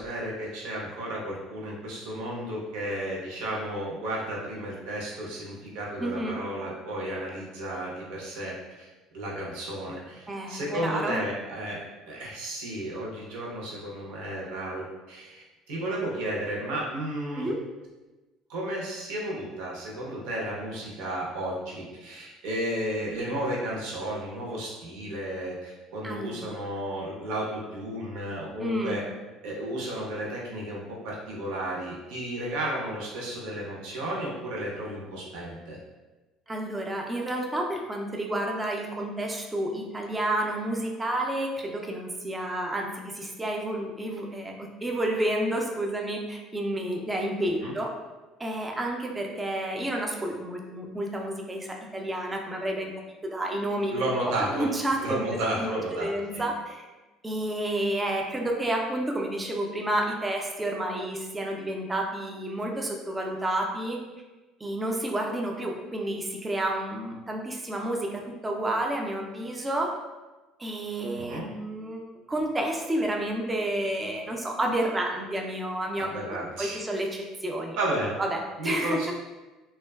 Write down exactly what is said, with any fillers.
sapere che c'è ancora qualcuno in questo mondo che, diciamo, guarda prima il testo, il significato della Mh-mh. parola e poi analizza di per sé la canzone. Eh, è Secondo raro. te eh, eh sì, oggigiorno secondo me è raro. Ti volevo chiedere, ma, mhmm, Mh-mh. come si è evoluta secondo te la musica oggi? Ehm, le nuove canzoni, il nuovo stile, quando Allora usano l l'autotune o comunque, mh. ehm, usano delle tecniche un po' particolari, ti regalano lo stesso delle emozioni oppure le trovi un po' spente? Allora, in realtà per quanto riguarda il contesto italiano musicale, credo che non sia anzi che si stia evolu evo ehm, o evolvendo scusami, in me ehm, in Mh-mh. peggio, ehm, anche perché io non ascolto molt mu molta musica isa italiana, come avrai ben capito dai nomi che L'ho ho notato, pronunciato l'ho in pre in notato, l'ho notato, sì. precedenza. Ehm, eh, credo che appunto, come dicevo prima, i testi ormai siano diventati molto sottovalutati e non si guardino più, quindi si crea un tantissima musica tutta uguale a mio avviso, Mh-mh. ehm, con testi veramente, non so, aberranti a mio a mio avviso. Poi ci Aberranti. son le eccezioni, Vabbè, vabbè. di cos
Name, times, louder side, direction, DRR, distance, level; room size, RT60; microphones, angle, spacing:
voice 1, 0.0-8.9 9.1-17.5 18.5-29.0 29.4-35.8 47.6-47.7 53.9-54.6 55.0-56.4 71.1-71.5 76.0-76.8 77.8-78.2 78.6-79.1, right 1 dB, 85° right, -3 dB, 0.6 m, -33 dB
voice 2, 6.0-6.4 10.3-11.2 17.3-17.6 26.0-26.5 28.6-29.0 36.5-47.9 48.4-52.9 53.3-53.9 54.4-55.2 55.6-56.9 57.2-64.0 64.6-69.9 70.6-72.0 72.3-76.1 76.6-77.8 78.2-79.1, right 1 dB, 15° right, 1 dB, 0.3 m, -30 dB
2.5 x 2.2 x 2.2 m, 1.2 s
cardioid pair, 125°, 0 cm